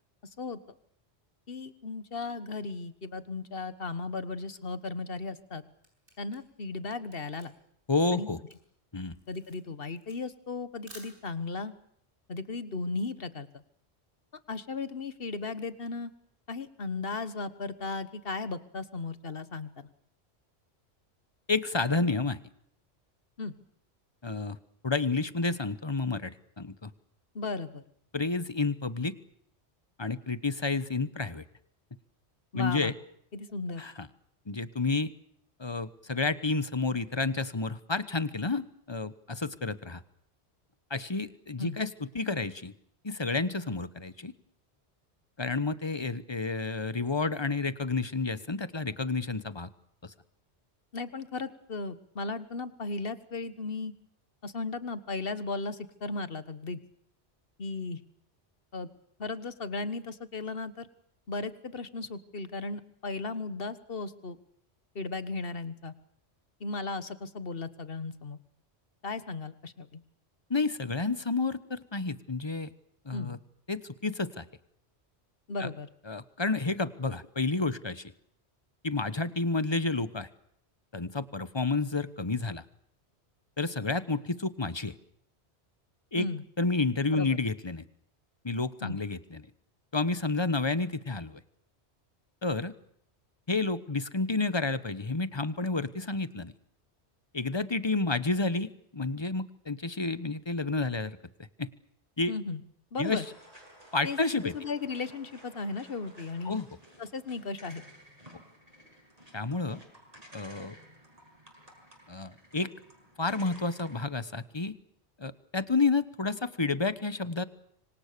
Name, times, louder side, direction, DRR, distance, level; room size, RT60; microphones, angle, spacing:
voice 1, 1.5-5.6 6.2-7.5 8.1-8.3 9.3-11.7 12.3-13.5 14.5-16.1 16.5-19.9 23.4-23.5 27.3-27.8 32.5-32.9 33.3-33.8 41.6-41.8 50.9-53.9 54.4-56.8 57.6-58.0 58.7-58.9 59.2-60.9 61.3-64.4 64.9-65.9 66.6-68.4 69.0-70.0 73.1-73.3 75.5-75.9 86.2-86.4 87.1-87.3 88.8-89.0 102.3-102.6 102.9-103.2 104.0-104.2 104.5-106.6 107.0-107.8, left 3 dB, 55° left, 13 dB, 1.6 m, -36 dB
Camera, 5.4-11.6, right 1 dB, 85° right, 7.1 m, -55 dB
voice 2, 7.9-8.4 8.9-9.1 21.5-22.4 24.2-24.6 24.8-26.3 26.6-26.9 28.1-29.1 30.0-31.4 32.5-32.9 33.8-34.1 34.5-35.1 35.6-40.0 40.9-42.7 43.0-44.3 45.4-49.7 50.0-50.1 70.5-72.7 73.0-73.4 73.7-74.4 75.6-75.7 76.1-78.1 78.8-80.3 80.9-82.6 83.6-84.9 86.1-86.3 86.6-87.8 88.4-89.4 89.9-91.4 92.4-92.7 93.5-96.5 97.3-101.2 101.6-101.7 102.2-102.3 103.0-103.2 103.9-104.5 106.4-106.7 109.3-109.8 110.3-110.7 112.1-112.7 113.2-114.7 115.2-117.4, left 3 dB, 25° left, 14 dB, 1.1 m, -30 dB
sound 1, 103.0-114.1, equal, 35° right, 7.3 m, -54 dB
27.0 x 25.0 x 6.8 m, 0.68 s
omnidirectional pair, 1.1 m